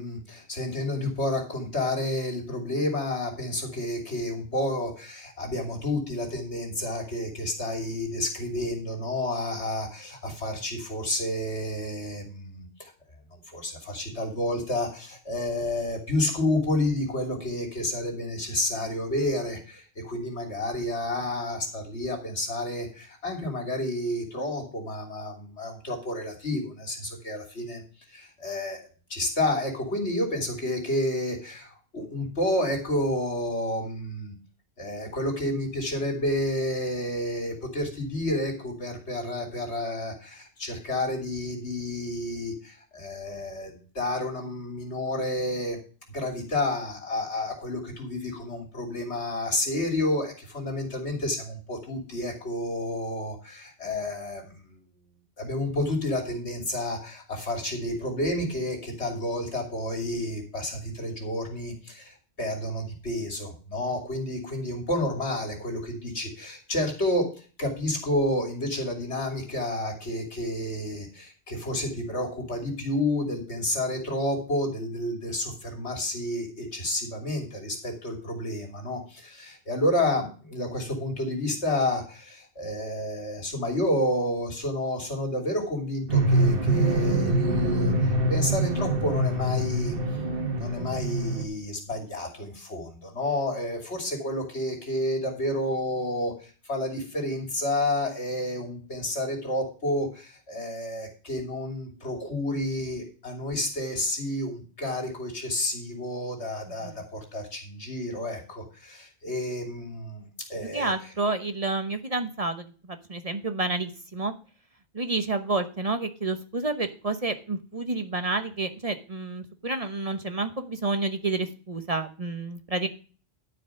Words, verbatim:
Mhmm, Sentendoti un po' raccontare il problema, penso che che un po' abbiamo tutti la tendenza che che stai descrivendo, no, a a a farci forse mhmm, ehm, non forse, a farci talvolta, ehm, più scrupoli di quello che che sarebbe necessario avere e quindi magari a star lì a pensare anche magari troppo, ma ma ma è un troppo relativo, nel senso che alla fine ehm, ci sta. Ecco, quindi io penso che che u un po' ecco, mhmm, ehm, quello che mi piacerebbe poterti dire, ecco, per per per eh, cercare di di, ehm, dare una minore gravità a a quello che tu vivi come un problema serio, è che fondamentalmente siamo un po' tutti, ecco, ehm, abbiamo un po' tutti la tendenza a farci dei problemi che che talvolta poi, passati tre giorni, perdono di peso, no, quindi quindi è un po' normale quello che dici. Certo, capisco invece la dinamica che che che forse ti preoccupa di più, del pensare troppo, del del del soffermarsi eccessivamente rispetto al problema, no, e allora da questo punto di vista, ehm, insomma io sono sono davvero convinto che che il pensare troppo non è mai non è mai sbagliato in fondo, no, ehm, forse quello che che davvero fa la differenza è un pensare troppo, ehm, che non procuri a noi stessi un carico eccessivo da da da portarci in giro, ecco. Ehm, Più che ehm altro il mio fidanzato, ti faccio un esempio banalissimo, lui dice a volte, no, che chiedo scusa per cose, mhmm, futili, banali che cioè, mhmm, su cui non non c'è manco bisogno di chiedere scusa. Mhmm, prati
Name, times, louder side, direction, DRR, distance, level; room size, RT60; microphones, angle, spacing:
voice 1, 0.0-12.9 13.3-27.8 28.1-28.8 29.1-34.3 34.8-45.8 46.1-54.8 55.4-67.3 67.6-89.9 90.5-110.9, left 1 dB, 80° left, 2 dB, 3.3 m, -30 dB
sound 1, 86.1-91.4, right 1 dB, 55° right, 1.7 m, -24 dB
voice 2, 110.6-114.3 114.9-122.9, right 3 dB, 35° right, 8 dB, 1.1 m, -29 dB
12.0 x 4.9 x 6.4 m, 0.37 s
omnidirectional pair, 1.1 m